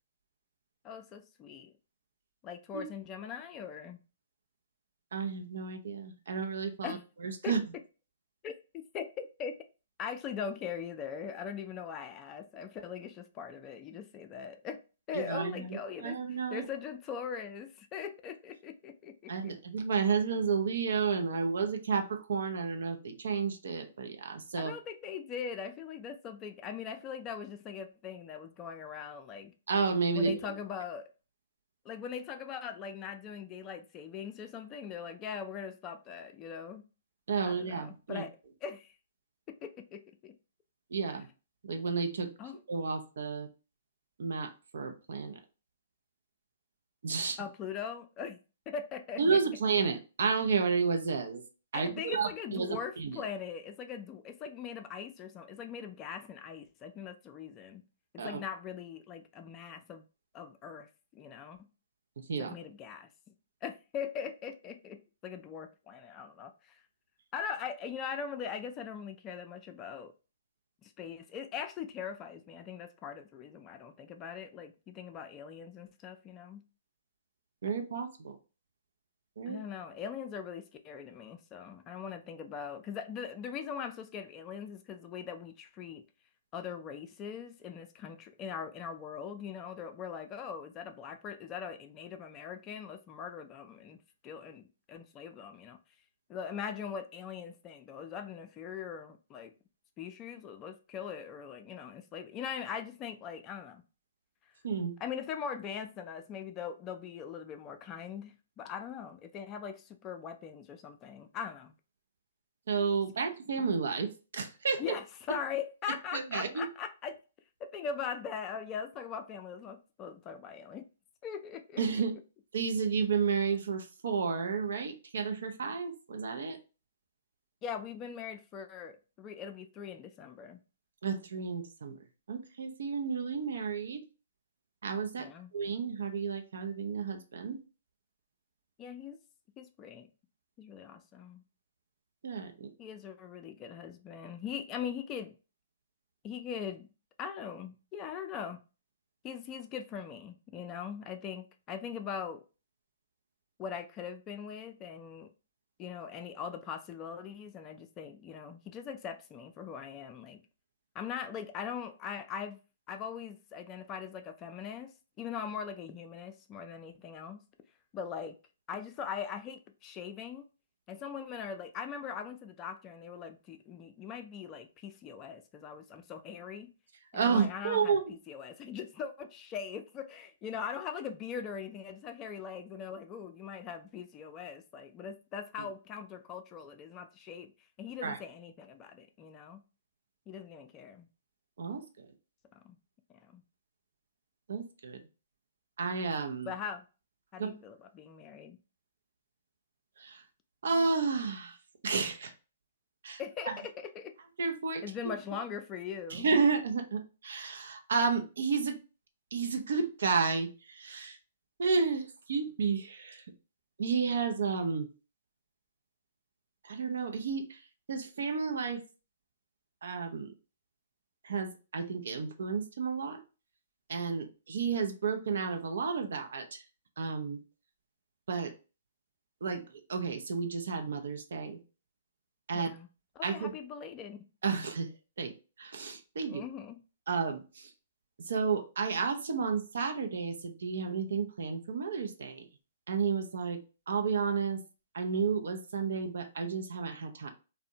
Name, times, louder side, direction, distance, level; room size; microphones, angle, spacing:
voice 1, 0.8-1.7 2.4-4.0 6.8-7.0 7.4-7.5 8.4-9.5 10.0-14.8 15.1-16.2 16.5-19.5 24.6-29.5 30.1-31.1 31.8-36.8 37.5-39.0 39.6-40.3 42.4-42.6 47.4-48.4 48.7-49.4 51.7-57.8 58.1-60.0 60.3-60.9 61.1-61.7 62.4-63.1 63.6-66.8 67.3-70.1 70.8-76.6 79.5-86.0 86.5-94.0 94.2-95.8 96.3-99.5 100.0-103.8 105.0-111.7 114.8-117.2 117.6-120.8 121.2-121.8 127.6-130.6 135.2-135.5 138.8-139.2 139.6-140.1 140.6-141.4 142.8-145.3 146.2-146.9 147.2-148.6 149.2-152.4 153.6-155.3 155.8-160.4 160.9-162.6 162.9-164.9 165.2-167.4 167.9-168.4 168.7-170.5 170.9-176.7 177.1-187.5 187.8-189.6 190.3-191.1 192.6-192.8 193.1-193.4 196.5-196.8 197.3-198.6 203.2-204.1 204.8-206.3 232.5-232.9 233.2-234.2 236.3-236.8, left 7 dB, 25° left, 0.4 m, -41 dB
voice 2, 5.1-7.6 15.1-16.7 19.3-24.7 29.7-30.4 37.3-38.2 40.9-41.3 41.6-42.3 42.7-43.5 44.2-45.4 47.0-47.4 49.2-51.4 51.7-53.2 58.2-58.4 62.2-62.5 77.6-78.4 79.4-79.6 104.6-104.9 112.7-115.0 116.1-116.7 121.8-122.1 122.5-126.6 131.0-132.0 132.3-134.0 134.8-137.6 142.2-142.7 177.1-178.0 185.6-185.7 188.0-188.2 191.6-192.1 194.5-195.0 195.8-196.5 197.4-197.5 200.0-200.2 200.6-201.6 201.8-202.3 203.0-203.5 204.4-204.8 206.1-208.8 209.3-211.2 211.6-213.2 213.8-214.9 216.6-217.6 217.9-218.8 219.8-220.3 221.2-223.2 223.9-226.6 227.0-227.4 228.3-228.5 229.4-229.6 229.9-231.6 232.5-232.7 233.2-233.5 234.4-234.9 235.2-235.3 235.6-236.4 237.1-237.7 238.3-242.5 242.9-243.6 243.9-244.6 244.9-247.3, right 5 dB, 70° right, 0.5 m, -32 dB
2.5 x 2.0 x 2.7 m
hypercardioid pair, 125°, 0 cm